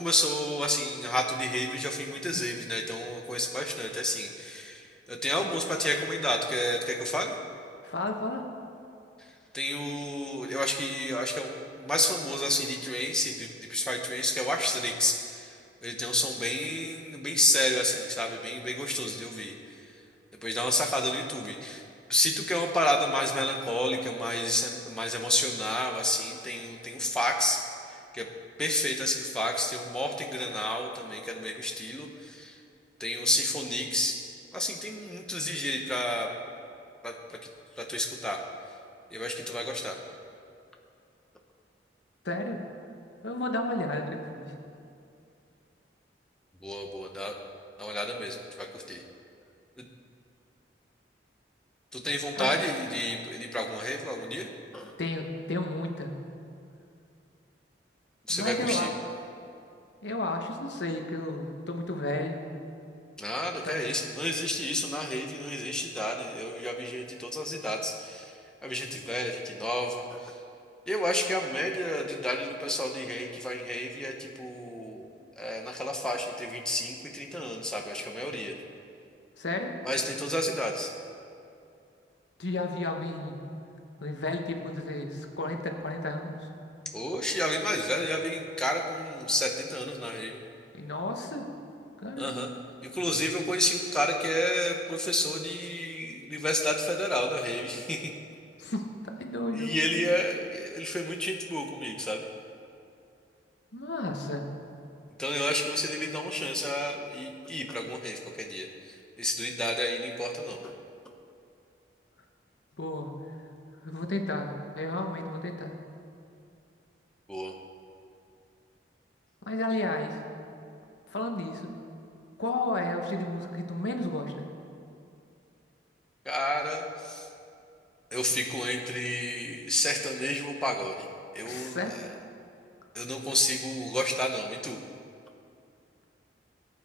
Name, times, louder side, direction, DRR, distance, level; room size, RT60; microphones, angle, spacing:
voice 1, 0.0-7.3 9.5-15.5 15.8-19.5 20.4-21.8 22.1-27.6 27.9-28.3 28.6-32.6 33.0-34.2 34.5-36.3 37.0-37.4 37.8-38.4 39.1-40.0 46.6-47.4 47.8-49.0 49.8-49.9 51.9-54.5 54.7-54.9 58.3-58.9 63.2-68.3 68.6-70.3 70.9-75.1 75.4-78.5 79.8-80.9 86.9-90.4 92.2-92.5 92.8-98.1 99.5-102.2 105.2-110.7 117.3-117.5 126.2-127.3 128.1-131.0 131.3-131.8 132.9-134.8, left 1 dB, 5° left, 1 dB, 0.9 m, -30 dB
voice 2, 7.8-8.4 42.2-42.6 43.2-44.5 52.3-52.5 55.0-56.1 58.3-58.9 60.0-62.5 63.6-63.8 79.4-79.7 82.4-83.4 84.0-86.4 90.8-91.5 92.0-92.5 98.6-99.7 103.7-104.4 112.8-113.1 113.8-115.7 119.5-120.2 121.1-121.7 122.4-124.4 131.5-131.9, left 2 dB, 80° left, 4 dB, 1.1 m, -32 dB
18.5 x 8.6 x 3.6 m, 2.5 s
head